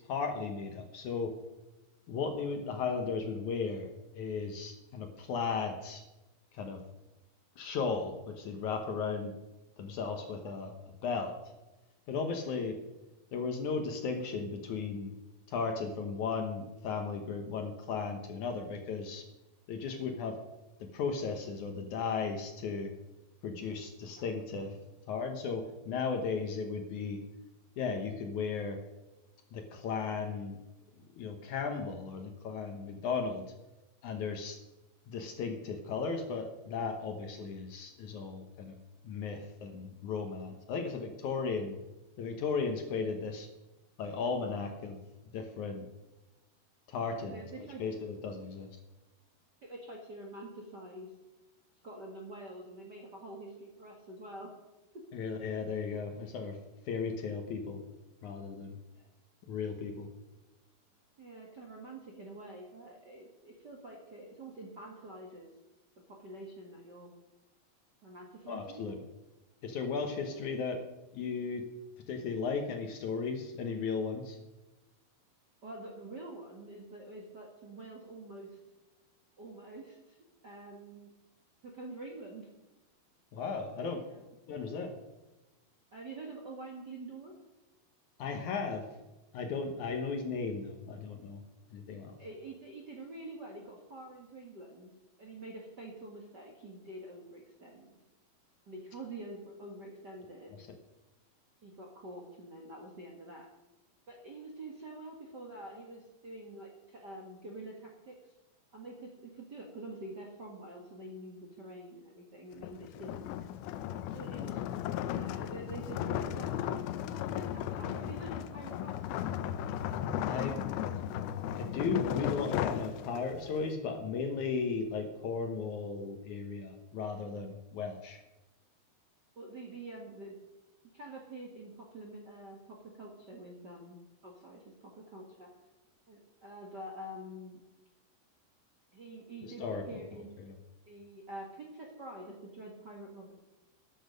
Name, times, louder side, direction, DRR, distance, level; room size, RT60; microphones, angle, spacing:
voice 1, 0.0-1.3 2.1-3.9 4.2-6.0 6.5-6.8 7.6-9.3 9.8-10.7 11.0-11.4 12.1-12.8 13.3-15.1 15.5-19.2 19.7-20.4 20.8-22.9 23.4-24.7 25.1-27.2 27.8-28.8 29.5-30.6 31.2-33.4 34.0-34.6 35.1-38.8 39.0-41.8 42.2-43.5 44.0-45.0 45.3-45.9 46.9-48.7 55.1-56.6 56.9-57.8 58.2-58.8 59.5-60.1 68.5-69.0 69.6-70.8 71.1-71.6 72.1-74.4 83.3-84.0 84.5-85.0 88.2-88.9 89.3-91.4 91.7-92.2 120.3-120.6 121.5-128.2 139.4-140.0 140.4-140.6, left 5 dB, 65° left, 5 dB, 2.1 m, -35 dB
voice 2, 47.1-47.8 49.6-51.1 51.8-54.5 58.9-59.0 61.2-65.5 66.1-67.1 68.0-68.9 70.1-70.4 75.6-78.6 79.4-80.2 80.4-81.1 81.6-82.5 83.8-84.2 85.9-87.3 92.2-94.9 95.2-98.0 98.7-100.5 101.6-103.5 104.1-108.1 108.7-113.3 114.1-114.6 115.1-116.7 117.1-119.1 129.3-130.3 130.9-135.5 136.1-137.6 138.9-140.4 140.9-143.3, right 2 dB, 45° right, 0 dB, 1.5 m, -47 dB
sound 1, 112.5-123.5, left 11 dB, 85° left, 2.6 m, -35 dB
13.0 x 10.0 x 5.2 m, 1.0 s
omnidirectional pair, 4.3 m